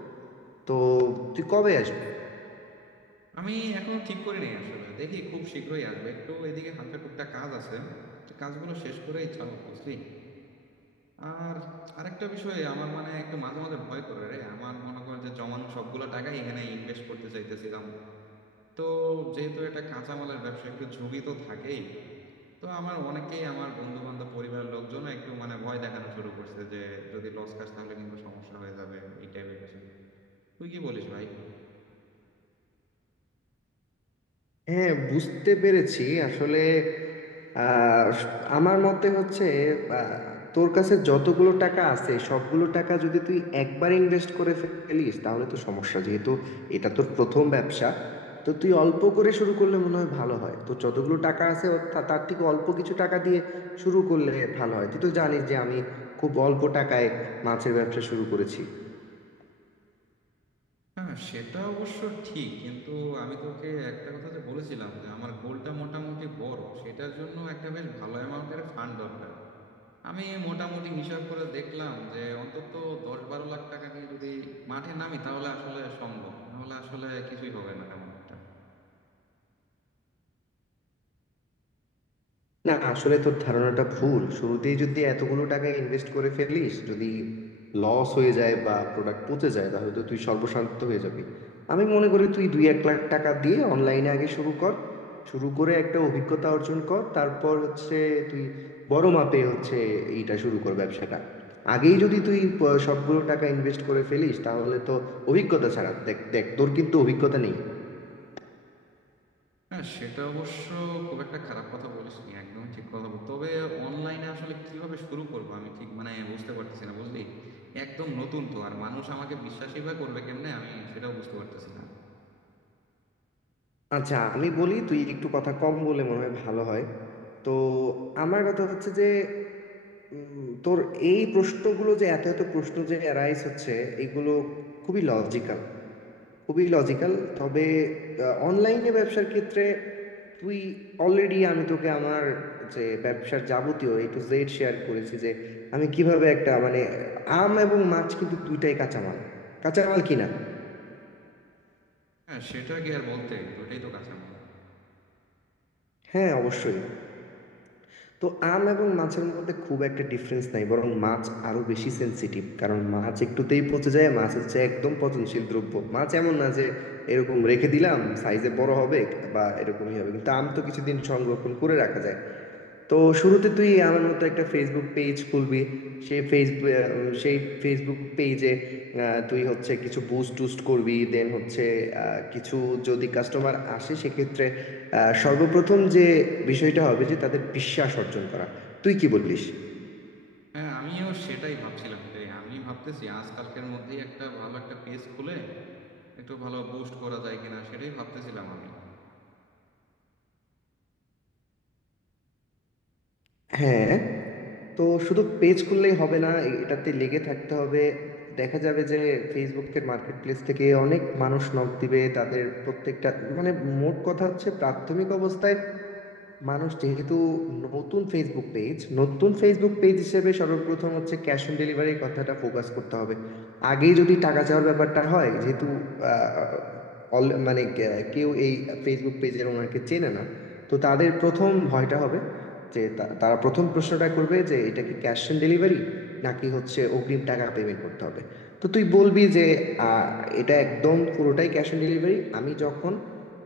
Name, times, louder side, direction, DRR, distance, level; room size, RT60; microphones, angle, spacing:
voice 1, 0.7-2.0 34.7-36.9 37.5-48.0 48.5-53.4 53.8-55.8 56.2-57.2 57.4-58.7 82.6-87.3 87.7-91.3 91.7-94.8 95.3-98.5 98.9-101.2 101.7-107.6 123.9-126.9 127.4-129.3 130.1-134.5 134.9-135.6 136.5-137.9 138.2-139.8 140.4-140.7 141.0-145.4 145.7-149.2 149.6-150.3 156.1-156.8 157.9-166.7 167.1-172.2 172.9-175.7 176.0-178.6 178.9-188.5 188.8-189.5 203.5-204.1 204.8-208.0 208.3-215.6 216.4-223.2 223.6-226.8 227.1-230.3 230.7-232.2 232.7-235.8 236.2-243.0, left 2 dB, 40° left, 9 dB, 0.5 m, -24 dB
voice 2, 3.3-7.9 8.3-10.0 11.2-17.9 18.8-21.9 22.6-29.8 30.6-31.4 61.0-69.3 70.0-78.4 109.7-121.9 152.3-154.4 190.5-195.5 196.2-198.7, right 2 dB, 85° right, 3 dB, 1.1 m, -36 dB
12.0 x 7.2 x 8.8 m, 3.0 s
head